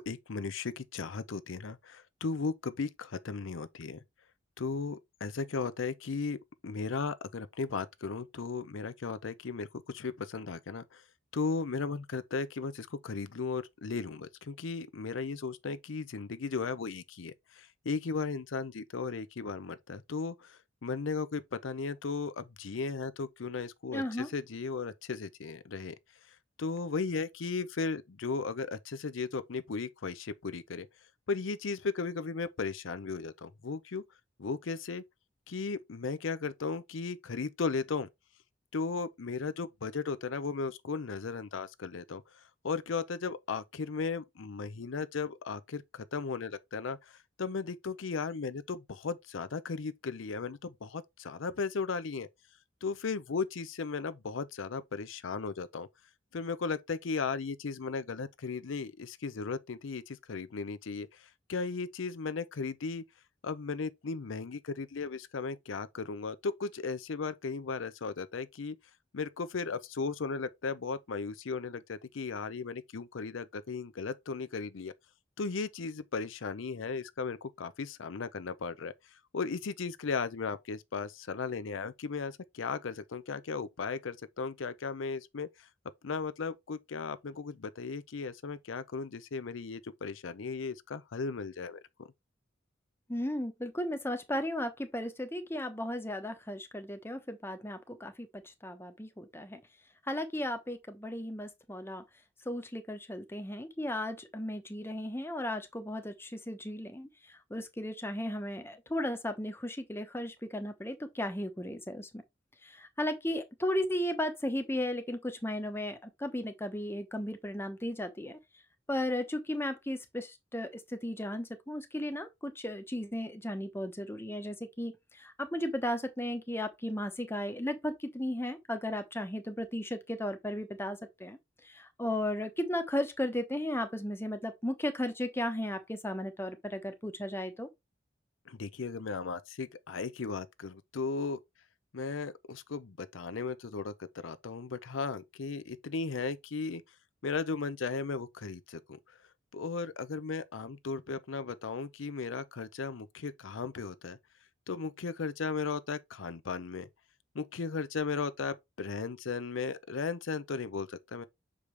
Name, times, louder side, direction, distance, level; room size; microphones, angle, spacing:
voice 1, 0.0-4.0 4.6-6.4 6.6-11.0 11.3-26.0 26.6-30.9 31.3-34.0 34.4-35.0 35.5-38.1 38.7-42.2 42.6-52.3 52.8-55.9 56.3-63.0 63.4-68.8 69.1-74.9 75.4-78.9 79.3-85.7 86.0-92.1 138.5-141.4 141.9-146.8 147.2-149.0 149.5-154.2 154.7-156.9 157.3-161.2, left 4 dB, 85° left, 0.6 m, -36 dB
voice 2, 23.9-24.3 93.1-99.6 100.1-102.0 102.4-112.2 112.6-118.4 118.9-137.7, left 1 dB, 10° left, 1.0 m, -35 dB
6.8 x 4.9 x 3.3 m
head